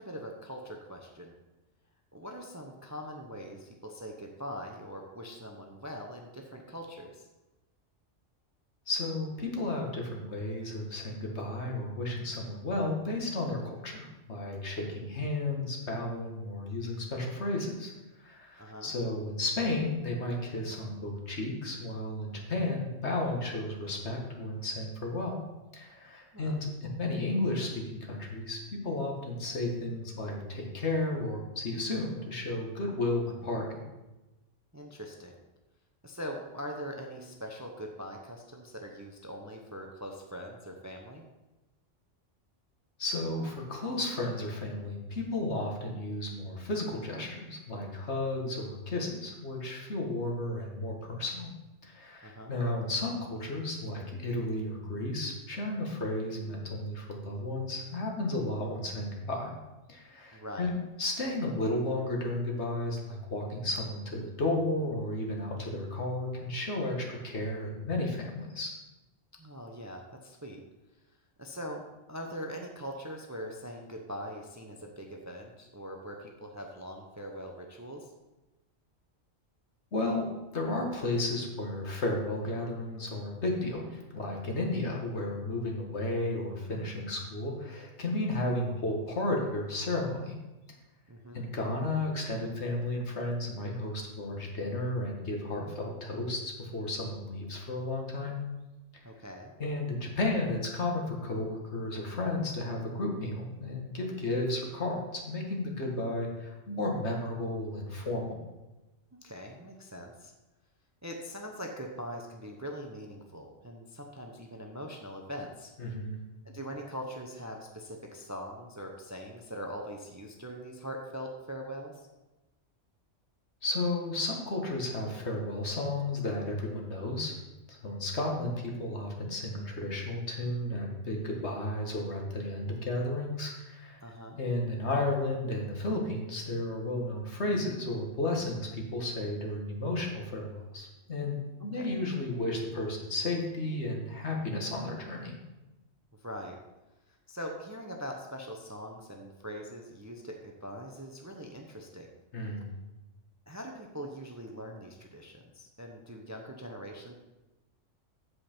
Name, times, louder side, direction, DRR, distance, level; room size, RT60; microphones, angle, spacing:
voice 1, 0.0-1.3 2.1-7.2 18.6-18.9 26.3-26.6 34.7-35.4 36.0-41.2 52.2-52.5 60.3-60.7 69.4-70.6 71.4-71.8 72.1-78.1 91.1-91.4 99.0-99.5 109.2-110.3 111.0-115.7 116.4-122.0 134.0-134.4 141.7-142.0 146.2-146.6 147.1-152.1 153.5-157.1, equal, 15° right, 2 dB, 0.7 m, -42 dB
voice 2, 8.9-17.9 18.2-25.4 25.7-28.6 28.8-33.8 43.0-51.5 51.8-59.6 59.9-68.7 79.9-80.3 80.5-90.4 91.3-98.4 98.9-99.0 99.6-108.4 115.8-116.2 123.6-127.3 127.7-134.0 134.4-145.4 152.3-152.7, left 2 dB, 60° left, 0 dB, 1.8 m, -33 dB
8.0 x 7.5 x 4.4 m, 1.0 s
omnidirectional pair, 1.3 m